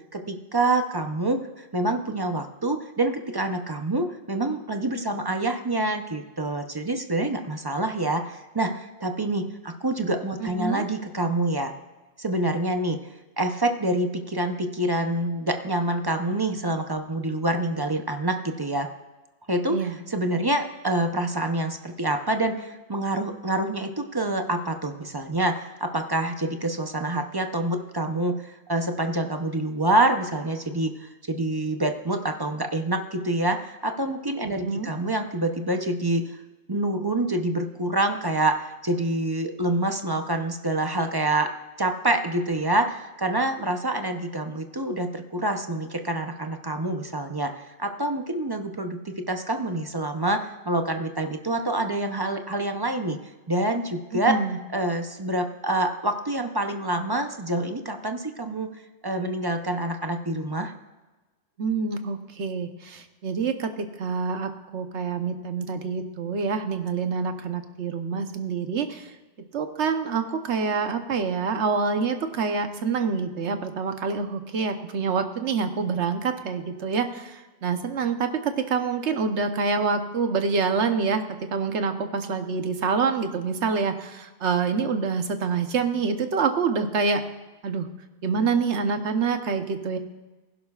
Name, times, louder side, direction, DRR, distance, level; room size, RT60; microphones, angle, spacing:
voice 1, 0.1-11.7 12.2-13.0 13.4-18.9 19.5-19.8 20.1-36.4 36.7-38.6 38.8-41.5 41.8-47.5 47.8-53.2 53.5-54.4 54.7-58.7 59.0-60.7, right 1 dB, 25° right, 5 dB, 0.6 m, -26 dB
voice 2, 10.4-10.9 19.7-20.0 34.6-34.9 54.1-54.6 61.6-69.1 69.4-87.2 87.6-87.9 88.2-90.0, right 5 dB, 70° right, 7 dB, 1.2 m, -26 dB
20.5 x 11.0 x 2.4 m, 1.1 s
omnidirectional pair, 1.2 m